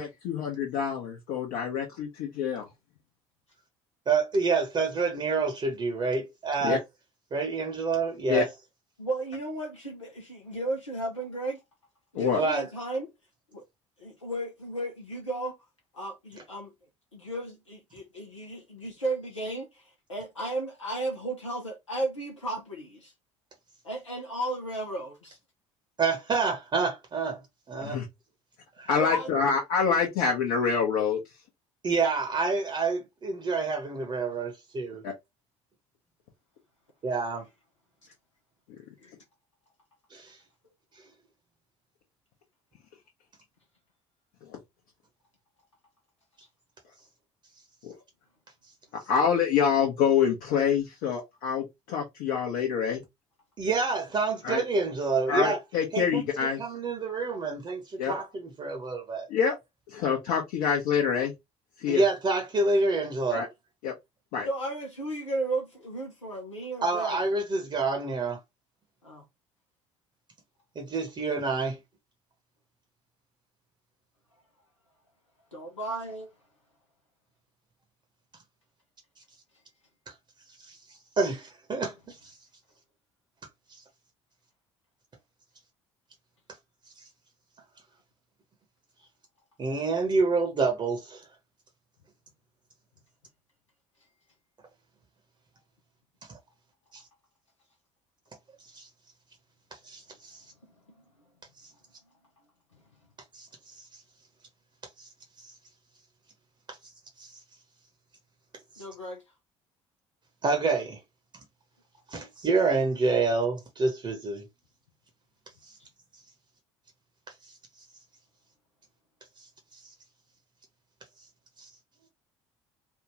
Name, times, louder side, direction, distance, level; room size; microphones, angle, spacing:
voice 1, 0.0-2.6 6.6-6.8 8.3-8.4 12.1-12.4 27.8-28.0 28.9-31.2 35.0-35.1 47.8-47.9 49.1-53.0 54.4-54.6 55.3-56.6 58.0-58.1 59.3-59.6 59.9-61.3 61.8-62.0 63.3-63.5 63.8-63.9 64.3-64.5, left 7 dB, 60° left, 0.9 m, -26 dB
voice 2, 4.1-6.8 7.3-8.5 12.3-12.6 26.0-27.4 27.7-28.0 28.8-29.0 31.8-35.0 37.0-37.4 40.1-40.4 53.6-55.6 55.9-59.3 61.9-63.5 66.8-68.4 70.8-71.8 80.1-80.2 80.6-80.8 81.2-82.3 89.6-91.2 96.9-97.0 98.7-98.9 99.8-100.4 103.3-103.5 103.7-103.8 105.0-105.1 105.4-105.5 106.7-106.8 107.2-107.4 110.4-111.0 112.1-114.4 119.7-119.8 121.6-121.7, right 4 dB, 30° right, 0.8 m, -28 dB
voice 3, 9.0-11.6 12.1-13.1 13.5-13.6 14.0-15.5 15.9-16.7 17.1-23.1 23.8-25.4 29.0-29.3 39.0-39.1 64.4-67.2 69.0-69.2 75.5-76.3 108.8-109.2, right 1 dB, 85° left, 0.7 m, -34 dB
3.5 x 2.3 x 3.0 m
figure-of-eight pair, 55°, 16 cm